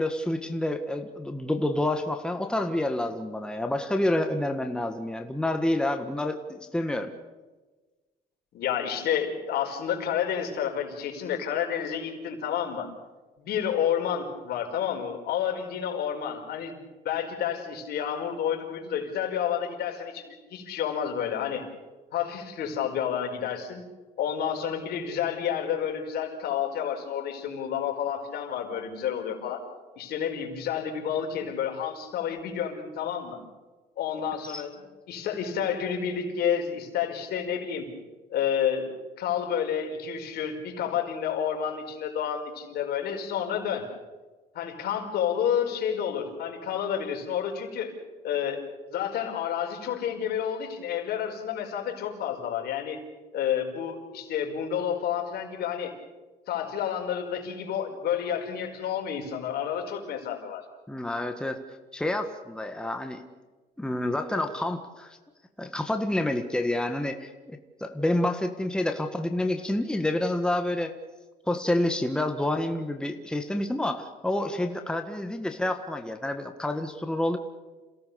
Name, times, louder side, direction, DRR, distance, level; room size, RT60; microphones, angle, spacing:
voice 1, 0.0-7.1 34.5-34.6 60.9-61.6 61.9-63.2 63.8-65.2 65.6-70.9 71.5-77.4, left 1 dB, 5° left, 5 dB, 1.6 m, -28 dB
voice 2, 8.5-12.9 13.4-16.8 17.0-21.7 22.1-23.8 24.2-29.6 30.0-33.4 34.0-34.7 35.1-37.9 38.3-38.9 39.2-43.9 44.5-47.9 48.2-48.6 48.9-53.0 53.3-55.9 56.5-60.7, left 8 dB, 70° left, 2 dB, 5.0 m, -30 dB
28.0 x 17.5 x 7.0 m, 1.3 s
cardioid pair, 110°, 17 cm